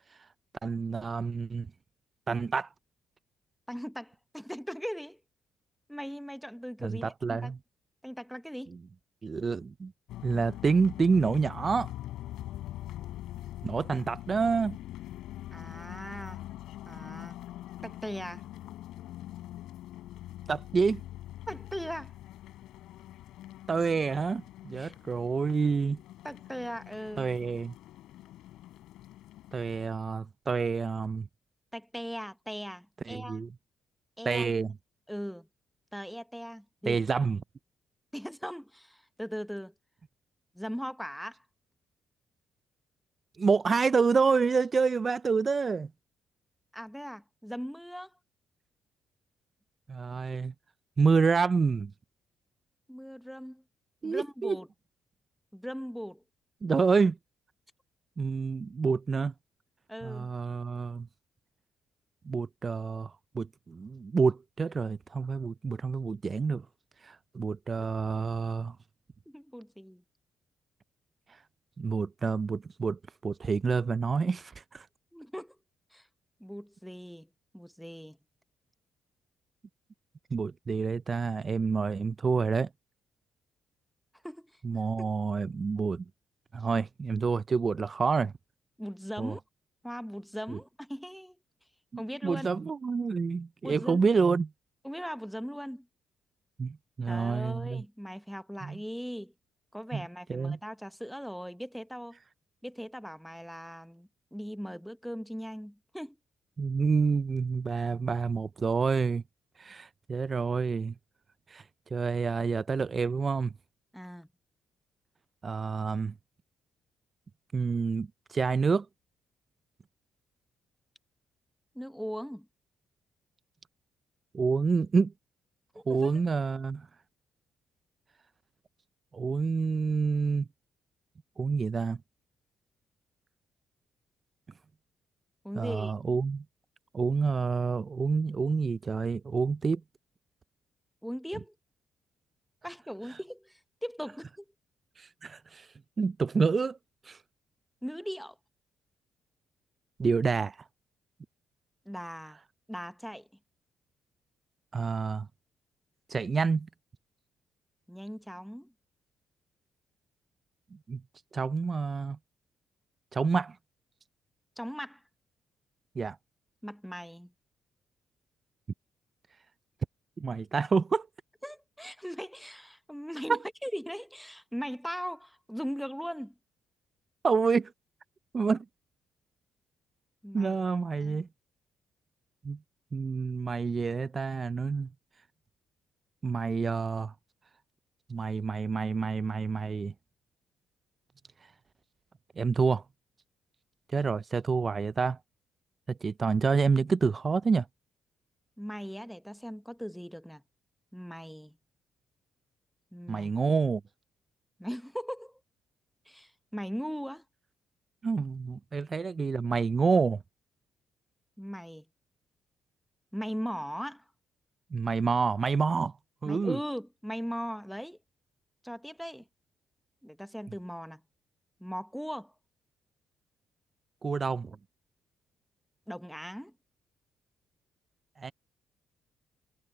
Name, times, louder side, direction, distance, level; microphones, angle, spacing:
voice 1, 0.6-1.7 2.3-2.7 6.8-7.6 9.2-9.9 10.2-11.9 13.6-14.8 20.5-21.0 23.7-26.0 27.2-27.7 29.5-31.3 33.1-33.5 34.3-34.7 36.9-37.4 43.4-45.9 49.9-50.5 51.0-51.9 54.0-54.6 56.6-57.2 58.2-59.3 60.0-61.1 62.3-66.7 67.0-68.8 71.8-74.9 80.3-82.7 84.6-86.0 86.5-88.3 89.2-89.4 90.5-90.6 91.9-94.5 96.6-97.8 98.6-98.8 99.9-100.6 106.6-109.2 109.6-110.9 111.5-111.6 111.9-113.5 115.4-116.1 117.5-118.9 124.3-125.1 125.9-126.9 129.1-130.5 131.4-132.0 135.6-136.4 136.9-139.8 145.0-145.7 146.0-146.8 147.1-147.2 150.0-150.6 154.7-155.3 156.1-156.7 160.9-161.0 161.3-162.2 163.1-163.6 166.0-166.2 170.2-171.1 173.3-173.4 177.2-177.7 178.3-178.7 180.3-181.3 182.4-182.6 182.9-184.9 186.2-187.1 188.1-189.9 192.4-192.8 193.9-195.2 195.9-197.7 203.1-203.8 208.0-210.2 214.7-215.9 216.2-216.6 224.0-224.6 228.2-228.3, right 5 dB, 35° right, 0.4 m, -28 dB
voice 2, 3.7-5.2 5.9-7.5 8.0-8.8 15.5-16.4 16.9-17.4 17.8-18.4 21.5-22.1 24.8-24.9 26.2-27.3 31.7-33.4 34.2-34.5 35.1-35.5 35.9-37.0 38.1-39.7 40.5-41.4 46.7-48.1 52.9-53.6 54.0-54.7 55.5-56.2 59.9-60.3 69.3-70.0 75.1-75.6 75.9-76.1 76.4-77.3 77.5-78.2 84.2-84.5 85.0-85.2 88.8-89.4 89.8-91.4 92.0-92.5 93.6-94.1 94.8-95.9 97.1-99.3 99.7-102.2 102.6-106.2 113.9-114.3 121.7-122.5 125.7-126.1 135.4-135.9 141.0-141.5 142.6-144.4 147.8-148.4 151.9-152.4 152.7-153.3 157.9-158.7 164.6-165.0 166.6-167.3 171.4-176.3 180.2-180.6 181.0-181.2 198.6-200.4 200.9-201.6 202.9-203.3 204.6-205.4 206.1-207.2 211.4-211.8 213.1-214.0 216.2-218.0 218.6-219.2 220.0-221.0 221.6-222.3 225.9-226.5, equal, ahead, 0.9 m, -39 dB
sound 1, 10.1-29.9, left 14 dB, 85° left, 5.7 m, -44 dB
cardioid pair, 90°, 0 cm